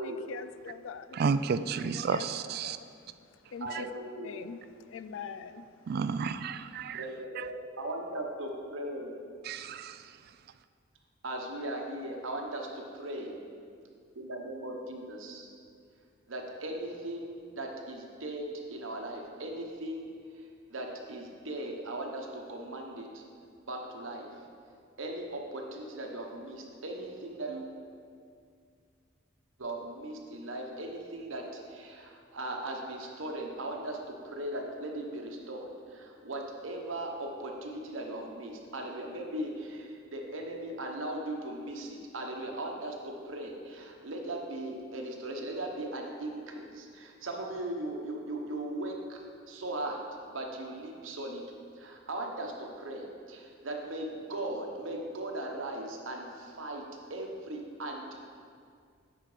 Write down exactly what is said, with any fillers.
Thank you, Jesus. In Jesus' name, amen. Mm. I want us to pray. As we are here, I want us to pray in the name of Jesus that anything that is dead in our life, anything that is dead, I want us to command it back to life. Any opportunity that you have missed, anything that you have missed in life, anything that uh, has been stolen, I want us to pray that let it be restored. Whatever opportunity that you have missed, and maybe the enemy allowed you to miss it, hallelujah, I want us to pray. Let there be a restoration, let there be an increase. Some of you, you, you, you, you work so hard, but you live so little. I want us to pray that may God, may God arise and fight every ant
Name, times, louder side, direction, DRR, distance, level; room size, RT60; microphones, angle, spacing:
voice 1, 0.0-1.2 1.8-3.9 4.2-6.3, left 6 dB, 75° left, 13 dB, 0.4 m, -44 dB
voice 2, 1.2-2.8 3.7-3.8 5.9-7.0 9.4-9.6, right 5 dB, 50° right, 13 dB, 0.3 m, -31 dB
voice 3, 3.6-4.3 6.9-9.2 11.2-13.4 14.1-15.5 16.3-20.1 20.7-23.2 23.6-24.3 25.0-27.6 29.6-50.0 50.3-58.2, right 1 dB, 90° right, 1 dB, 1.1 m, -38 dB
9.6 x 4.9 x 4.9 m, 2.2 s
head